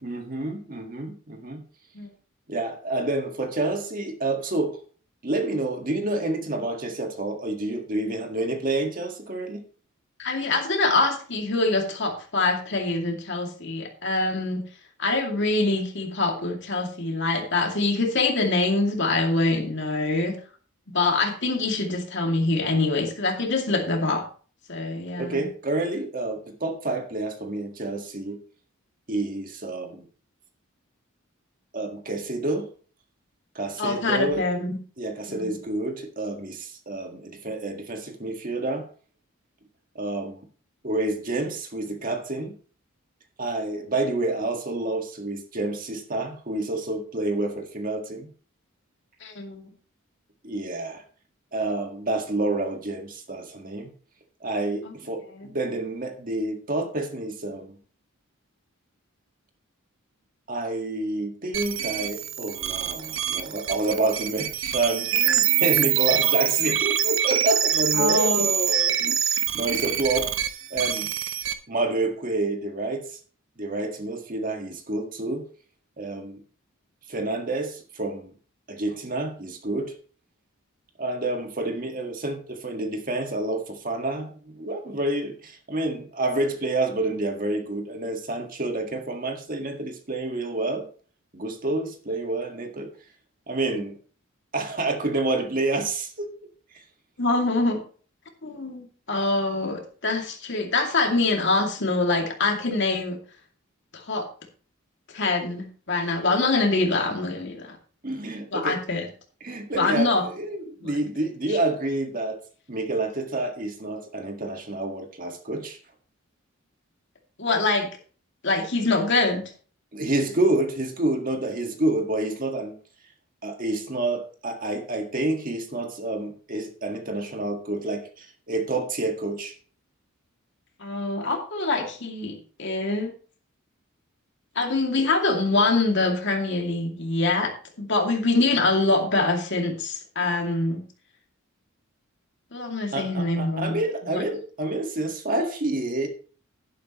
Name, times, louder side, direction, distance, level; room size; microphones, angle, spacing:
voice 1, 0.0-1.6 2.5-4.8 5.2-9.6 25.2-28.4 29.1-30.0 31.7-32.7 33.5-34.4 35.0-38.9 39.9-40.4 40.8-42.5 43.4-48.3 50.4-51.0 51.5-53.9 54.4-57.8 60.5-70.3 70.7-71.1 71.7-73.1 73.6-75.5 76.0-76.4 77.1-78.3 78.7-79.9 81.0-90.9 91.3-92.9 93.5-94.0 94.5-96.3 96.7-96.8 108.0-108.8 109.4-110.1 110.4-112.4 112.7-115.8 119.9-122.7 123.4-129.5 142.9-146.1, right 2 dB, 40° right, 1.7 m, -28 dB
voice 2, 10.2-14.6 15.0-20.4 20.9-24.2 24.7-25.5 33.8-34.8 35.3-35.5 49.2-49.7 54.8-54.9 55.3-55.5 67.9-68.5 97.2-97.8 98.4-103.2 103.9-104.2 105.1-107.8 108.5-109.1 109.7-110.3 110.8-110.9 111.5-111.6 117.4-117.9 118.4-119.4 130.8-133.1 134.5-137.5 137.8-140.8 142.5-143.8 144.1-144.2, left 3 dB, 55° left, 2.5 m, -24 dB
sound 1, 61.5-71.5, right 10 dB, 70° right, 1.0 m, -25 dB
11.5 x 11.0 x 3.1 m
head